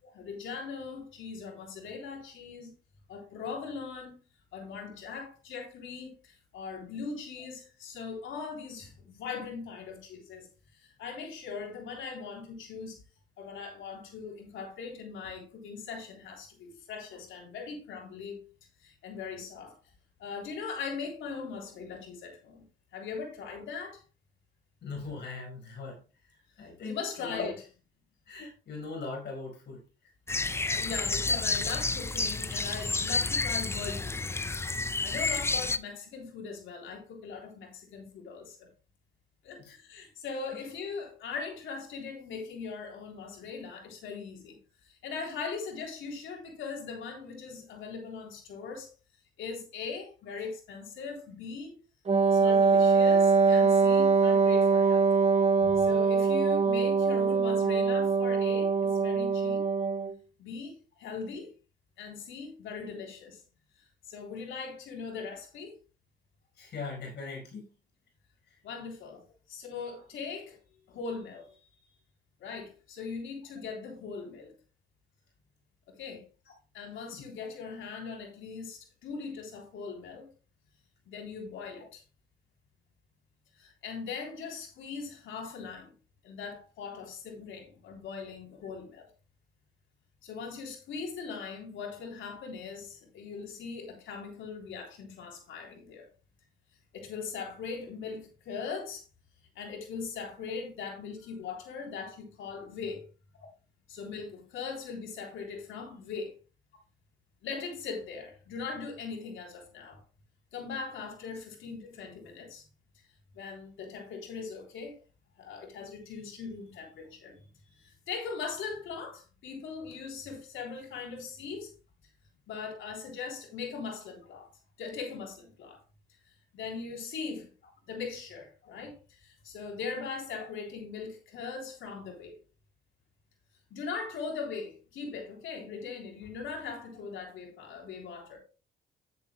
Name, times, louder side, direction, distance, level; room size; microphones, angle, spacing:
voice 1, 0.1-2.7 3.1-4.1 4.5-10.5 10.7-13.0 13.4-18.4 18.8-19.8 20.2-22.7 22.9-24.0 26.8-27.5 30.5-38.7 39.4-44.6 44.8-48.9 49.4-51.8 52.3-55.1 55.6-59.6 60.4-61.5 62.0-63.4 63.8-65.8 68.6-69.2 69.5-70.6 70.9-71.7 72.4-74.5 75.9-76.2 76.7-80.3 81.0-82.0 83.5-85.9 86.2-89.1 90.2-96.1 96.9-99.0 99.5-103.1 103.9-106.4 107.4-110.0 110.5-112.7 113.3-115.0 115.4-121.7 122.5-124.5 124.8-125.8 126.5-127.5 127.9-132.4 133.7-138.4, left 5 dB, 80° left, 3.4 m, -40 dB
voice 2, 24.8-26.0 26.6-27.5 28.3-29.8 39.6-39.7 66.6-67.7 77.1-77.2, left 4 dB, 60° left, 4.7 m, -39 dB
sound 1, 30.3-35.8, left 3 dB, 15° left, 0.4 m, -30 dB
Wind instrument woodwind instrument, 52.1-60.1, right 4 dB, 35° right, 0.8 m, -23 dB
10.5 x 10.0 x 2.2 m
cardioid pair, 90°, 20 cm